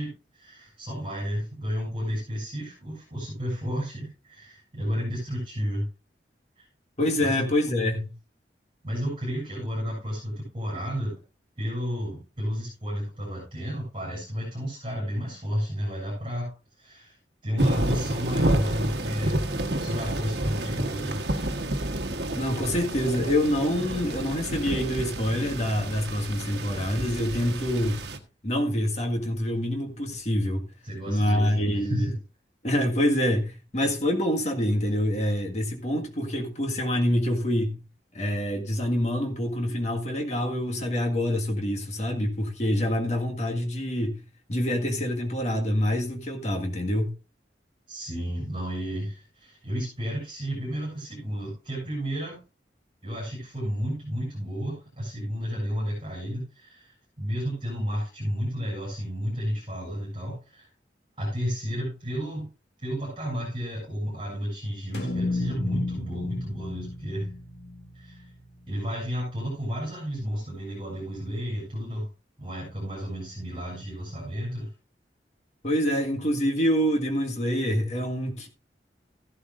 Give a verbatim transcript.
Só vai, ganhou um poder específico, ficou super forte e agora é indestrutível. Pois Mas é, eu, pois é. mas eu creio que agora na próxima temporada, pelo, pelos spoilers que eu tava tendo, parece que vai ter uns caras bem mais fortes, né? Vai dar pra ter uma tensão maior do que só na força do episódio. Não, com certeza. Eu não, eu não recebi ainda o spoiler da- das próximas temporadas. Eu tento não ver, sabe? Eu tento ver o mínimo possível. Você gosta de ouvir. Mas, é, pois é. Mas foi bom saber, entendeu? É, desse ponto, porque por ser um anime que eu fui é, desanimando um pouco no final, foi legal eu saber agora sobre isso, sabe? Porque já vai me dar vontade de, de ver a terceira temporada, mais do que eu tava, entendeu? Sim, não, e eu espero que seja bem melhor que a segunda, porque a primeira eu achei que foi muito, muito boa, a segunda já deu uma decaída, mesmo tendo um marketing muito legal, assim, muita gente falando e tal. A terceira, pelo, pelo patamar que é o anime atingiu, eu espero que seja muito boa, muito boa mesmo, porque ele vai vir à tona com vários animes bons também, né, igual Demon Slayer, tudo no- numa época mais ou menos similar de lançamento. Pois é, inclusive o Demon Slayer é um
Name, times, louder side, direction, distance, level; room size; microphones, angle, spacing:
voice 1, 0.0-5.9 6.6-6.7 7.2-7.5 8.8-11.1 11.6-17.2 17.4-21.2 30.8-32.1 47.9-52.4 53.0-60.7 61.2-62.5 62.8-67.3 67.9-68.3 68.7-72.1 72.4-74.7, equal, 30° right, 6.8 m, -32 dB
voice 2, 7.0-8.1 22.4-28.0 28.4-30.6 31.1-32.1 32.6-37.8 38.1-44.2 44.5-47.1 75.6-78.5, equal, 40° left, 1.8 m, -26 dB
sound 1, 17.6-28.2, right 1 dB, 65° right, 1.2 m, -29 dB
sound 2, 64.9-69.2, left 2 dB, 65° left, 1.5 m, -34 dB
14.0 x 11.5 x 2.5 m
head